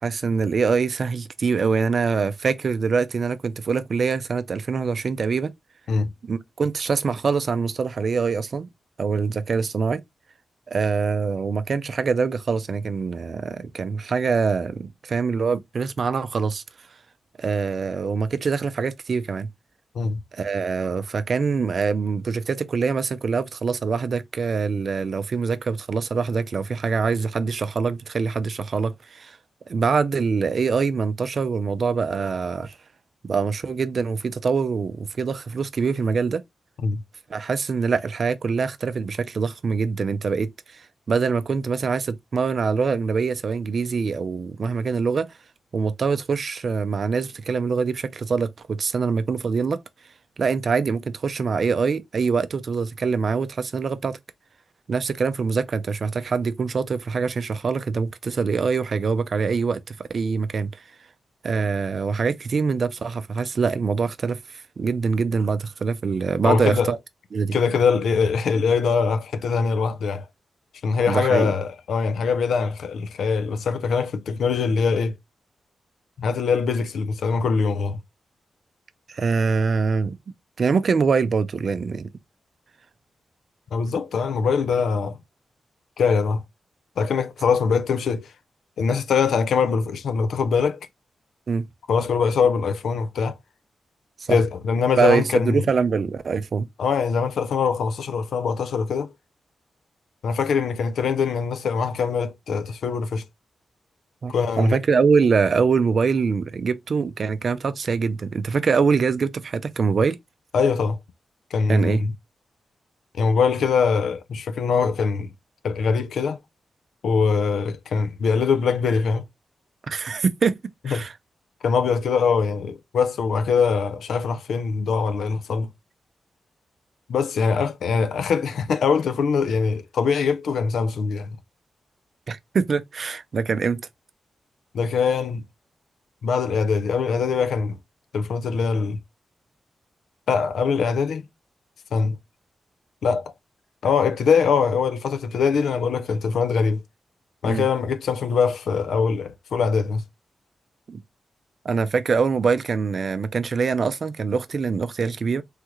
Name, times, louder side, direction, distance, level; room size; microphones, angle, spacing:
voice 1, 0.0-5.5 6.2-8.7 9.0-10.0 10.7-16.6 17.4-19.5 20.3-29.4 29.7-32.8 33.2-36.4 37.3-45.3 45.7-49.8 50.4-54.2 54.9-60.7 61.4-67.0 67.3-67.6 71.1-71.5 79.1-80.2 80.6-82.1 91.5-91.7 94.2-94.4 95.0-96.7 104.2-110.2 111.7-112.0 119.9-120.6 120.9-121.1 132.3-133.8 147.4-147.6 150.9-151.0 151.6-155.4, right 5 dB, 65° right, 0.4 m, -24 dB
voice 2, 66.4-66.9 67.5-70.2 70.8-75.1 76.2-78.0 83.7-85.2 86.0-86.4 87.0-88.3 88.8-90.9 91.9-93.4 94.3-95.6 96.8-99.1 100.2-103.2 104.3-104.8 110.5-111.0 111.5-112.1 113.2-115.3 115.6-116.4 117.0-119.2 120.8-121.0 121.6-125.7 127.1-131.4 134.7-135.4 136.2-137.8 138.1-139.0 140.3-141.3 141.9-142.2 143.0-143.3 143.8-146.8 147.4-150.0, left 5 dB, 80° left, 0.4 m, -22 dB
3.2 x 2.3 x 3.0 m
supercardioid pair, 40°, 0 cm